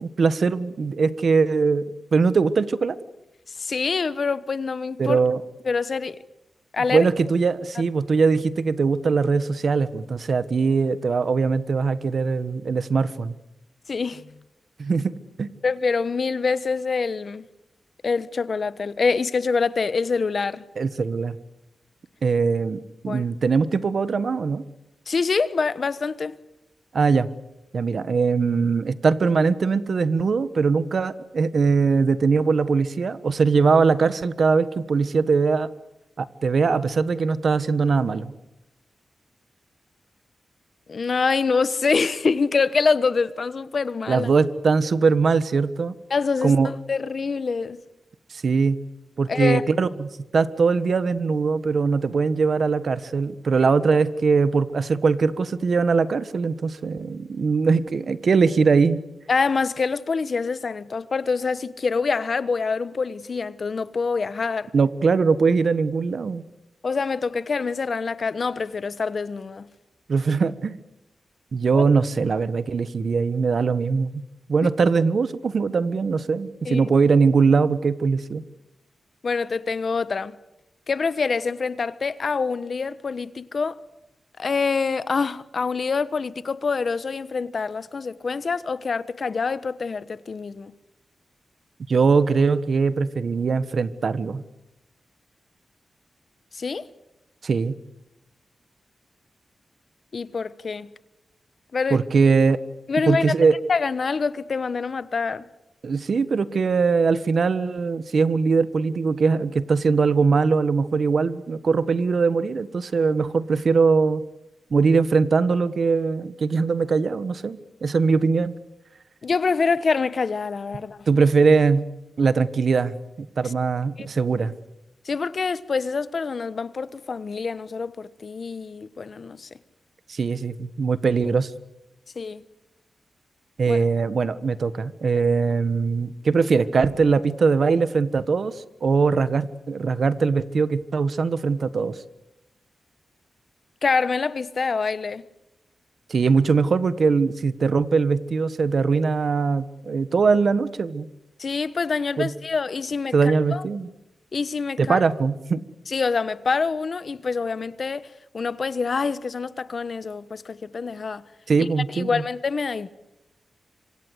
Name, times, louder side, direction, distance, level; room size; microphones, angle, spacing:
voice 1, 0.0-3.0 5.0-5.4 6.9-13.3 14.8-15.1 15.4-15.5 20.8-21.4 22.2-24.6 26.9-27.3 27.7-35.7 36.2-38.3 44.1-45.9 46.4-46.7 48.3-48.8 49.2-59.0 64.7-66.4 70.1-70.8 71.5-74.2 74.5-78.4 91.9-94.4 97.4-97.7 101.9-102.6 103.1-103.5 105.8-114.2 114.7-118.5 121.1-121.9 122.2-124.5 130.1-131.5 133.6-142.0 146.1-151.1 152.2-152.3 153.1-153.9 154.8-155.6 161.5-162.2, right 5 dB, 55° right, 1.4 m, -21 dB
voice 2, 3.5-5.2 5.6-6.2 6.7-7.1 13.9-14.4 15.6-17.5 18.0-20.6 23.1-23.2 25.1-26.4 40.9-44.3 46.1-47.8 49.3-49.7 59.3-64.7 66.8-69.7 71.7-71.8 76.6-76.8 79.2-80.4 80.9-83.8 84.4-90.7 96.5-96.9 100.1-100.9 101.7-102.0 102.9-103.3 103.7-105.5 119.2-121.1 123.4-123.5 124.0-124.1 125.0-129.5 132.2-132.4 133.7-133.8 143.8-145.2 151.4-153.6 154.3-155.0 155.9-161.2 161.6-162.9, left 4 dB, 50° left, 1.2 m, -25 dB
26.5 x 25.5 x 8.1 m
wide cardioid pair, 130°, 0 cm